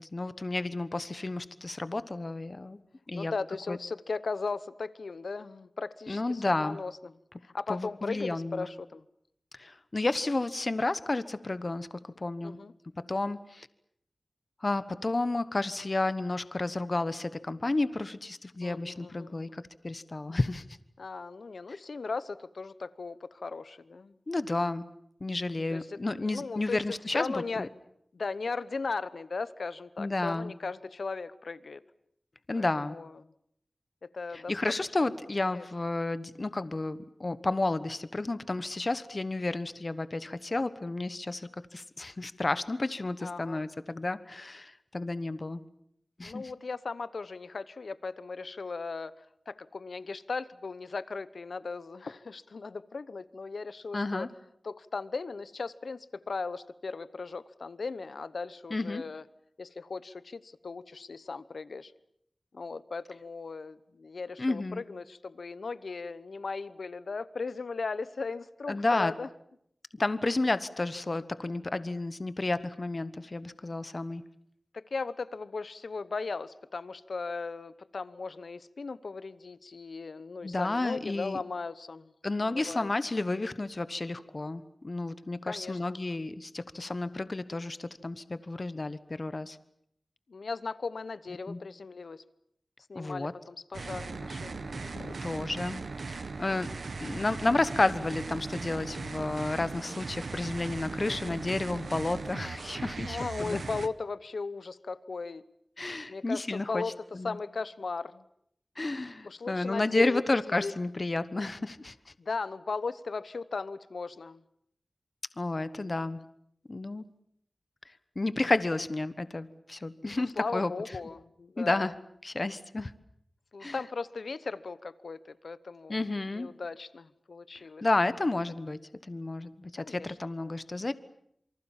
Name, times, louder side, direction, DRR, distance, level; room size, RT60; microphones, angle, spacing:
voice 1, 0.0-2.8 3.1-3.3 3.7-3.8 6.1-6.8 7.7-8.7 9.5-11.9 12.2-12.6 13.1-13.7 14.6-20.6 24.3-24.8 25.2-27.7 30.0-30.5 32.5-33.0 34.3-45.6 46.2-46.4 53.9-54.3 58.7-59.0 64.4-64.8 68.7-69.1 69.9-74.2 80.4-81.4 82.2-89.6 91.5-91.6 92.9-93.3 95.2-96.7 97.0-103.6 105.8-106.8 107.1-107.4 108.8-112.1 115.4-116.2 116.7-117.0 117.9-120.7 121.6-121.9 122.2-122.9 123.6-123.8 125.9-126.5 127.6-130.9, left 2 dB, 45° left, 13 dB, 1.2 m, -31 dB
voice 2, 3.1-7.1 7.4-9.0 12.4-12.7 18.6-19.6 21.0-24.2 25.7-26.8 27.1-27.7 28.1-31.8 32.5-33.1 34.0-34.7 35.5-35.7 43.2-43.6 46.2-49.1 49.5-54.3 54.6-59.2 59.6-61.9 62.5-69.3 74.7-82.1 82.5-82.9 85.4-86.0 90.3-92.2 92.9-95.2 101.1-101.4 103.1-105.4 106.1-106.9 107.2-108.2 109.2-110.2 110.6-110.7 112.2-114.4 120.1-121.9 123.5-126.0 126.3-127.8 129.8-130.1 130.4-130.6, left 4 dB, 85° left, 16 dB, 1.0 m, -37 dB
sound 1, 93.7-103.9, right 4 dB, 85° right, 1.1 m, -38 dB
27.5 x 24.5 x 7.4 m, 0.72 s
wide cardioid pair, 85°, 0 cm